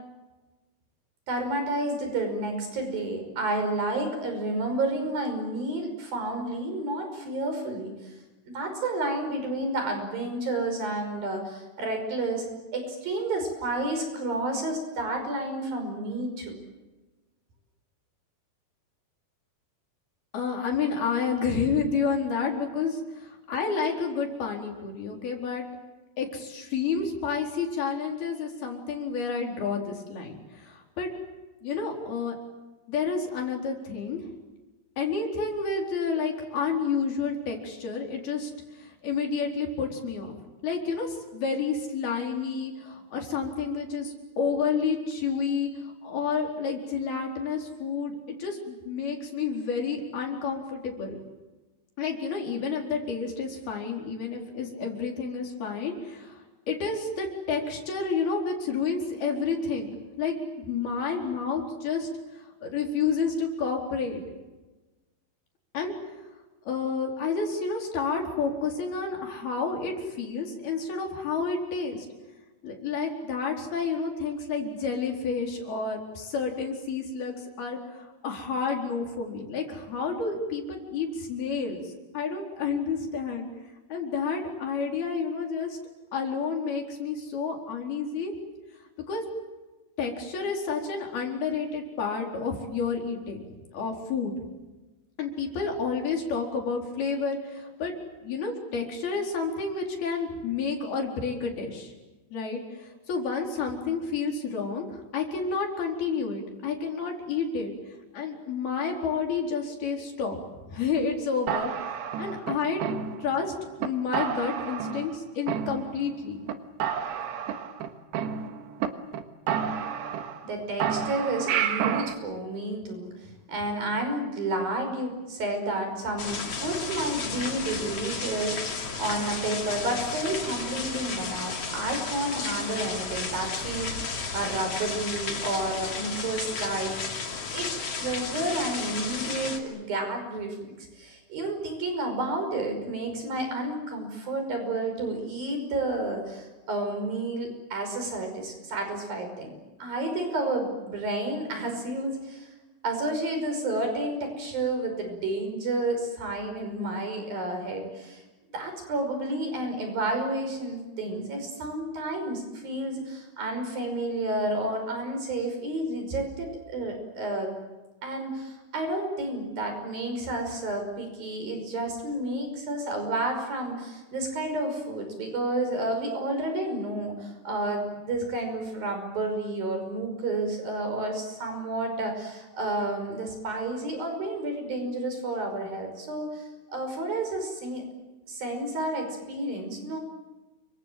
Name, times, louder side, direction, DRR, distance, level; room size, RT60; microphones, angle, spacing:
voice 1, 1.3-8.1 8.5-12.5 12.7-16.6 120.4-136.9 137.5-137.7 138.0-149.5 149.8-152.5 152.8-158.2 158.5-167.5 168.0-187.8 188.3-190.0, right 2 dB, 60° right, 5 dB, 7.4 m, -31 dB
voice 2, 20.3-25.6 26.2-31.1 31.6-32.3 32.9-34.2 35.0-38.5 38.8-40.4 40.6-51.2 52.0-56.3 56.7-62.1 62.6-64.2 65.7-65.9 66.7-72.1 72.6-77.8 78.2-81.8 82.1-83.5 83.9-85.8 86.1-88.3 89.1-89.2 90.0-93.4 93.7-94.3 95.2-97.9 98.2-101.9 102.3-102.6 103.1-104.9 105.1-107.7 108.1-110.4 110.6-111.7 112.2-112.8 113.2-113.5 113.8-116.4, left 5 dB, 70° left, 1 dB, 6.2 m, -30 dB
sound 1, 111.5-113.4 113.8-113.9 114.1-115.2 115.5-116.2 116.5-116.6 116.8-118.9 119.1-119.2 119.5-120.5 120.8-122.1, right 8 dB, 90° right, 3.6 m, -30 dB
sound 2, 126.2-139.6, left 4 dB, 40° left, 3.3 m, -33 dB
29.5 x 25.0 x 7.7 m, 1.2 s
omnidirectional pair, 4.6 m